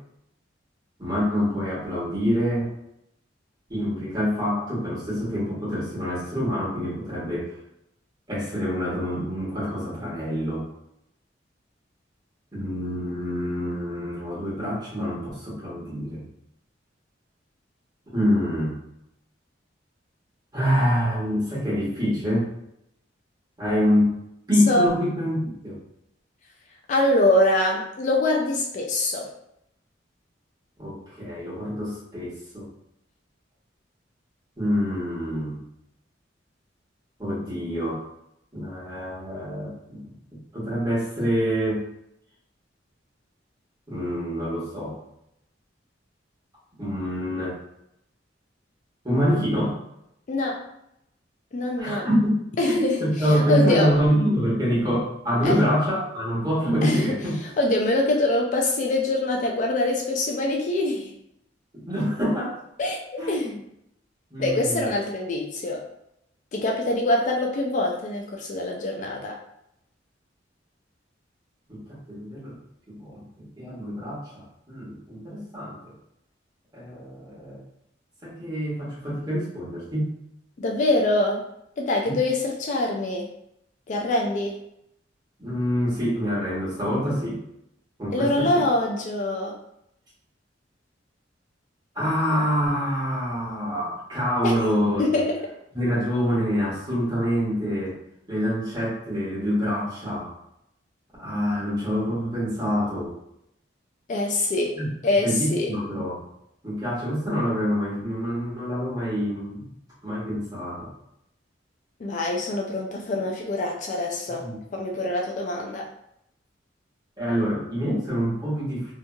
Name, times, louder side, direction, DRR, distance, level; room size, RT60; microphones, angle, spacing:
voice 1, 1.0-2.7 3.7-7.6 8.3-10.7 12.5-16.2 18.1-18.8 20.5-22.5 23.6-24.1 24.5-25.8 30.8-32.7 34.6-35.6 37.2-38.0 38.5-40.1 40.5-41.9 43.9-45.0 46.8-47.6 49.0-49.8 51.8-52.3 52.6-57.3 61.7-62.6 63.2-63.5 64.3-64.9 71.7-72.6 72.9-75.9 76.7-77.6 78.2-80.1 82.0-82.1 85.4-87.4 88.0-88.6 91.9-95.0 95.7-98.0 98.3-100.3 101.2-103.2 104.7-104.9 105.2-106.3 106.6-109.7 110.0-110.9 114.4-114.6 117.2-118.9, equal, 20° right, -8 dB, 1.3 m, -26 dB
voice 2, 26.9-29.3 50.3-50.7 51.5-52.1 52.6-53.9 55.4-55.6 56.8-57.2 57.6-61.1 62.8-63.0 63.3-63.5 64.4-65.8 66.5-69.4 80.6-81.4 81.8-83.3 83.9-84.6 88.1-89.6 94.4-94.5 95.0-95.4 104.1-104.8 105.0-105.8 112.0-115.9, left 2 dB, 40° left, 1 dB, 0.3 m, -24 dB
2.8 x 2.7 x 2.2 m, 0.79 s
head